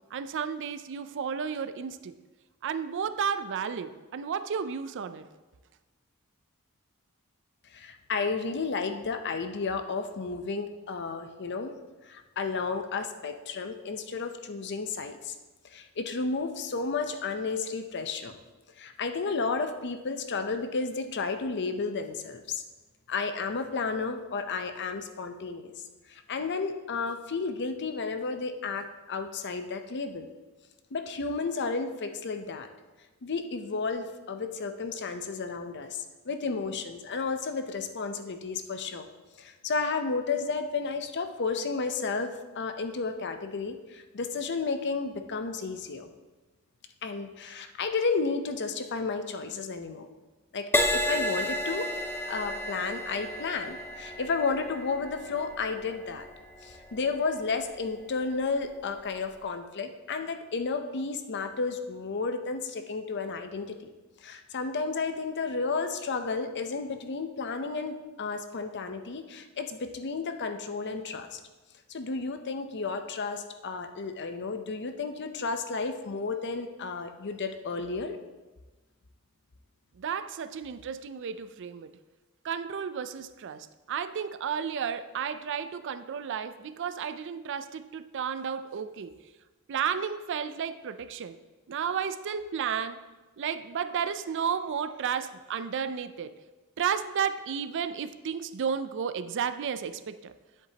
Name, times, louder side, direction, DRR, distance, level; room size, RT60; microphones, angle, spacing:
voice 1, 0.1-2.1 2.6-5.3 80.0-81.9 82.4-89.2 89.7-91.4 91.7-93.0 93.4-96.3 96.8-100.3, right 7 dB, 55° right, 11 dB, 0.4 m, -32 dB
voice 2, 7.7-11.7 12.0-15.3 15.7-18.4 18.8-22.6 23.1-25.7 26.1-30.3 30.9-32.7 33.2-39.1 39.4-46.1 47.0-50.1 50.5-51.9 52.3-56.3 56.6-63.9 64.2-71.4 71.9-78.2, left 4 dB, 50° left, 8 dB, 0.6 m, -32 dB
Crash cymbal, 50.7-58.4 59.0-59.3, equal, 10° left, 0.4 m, -33 dB
9.9 x 8.0 x 2.8 m, 1.2 s
head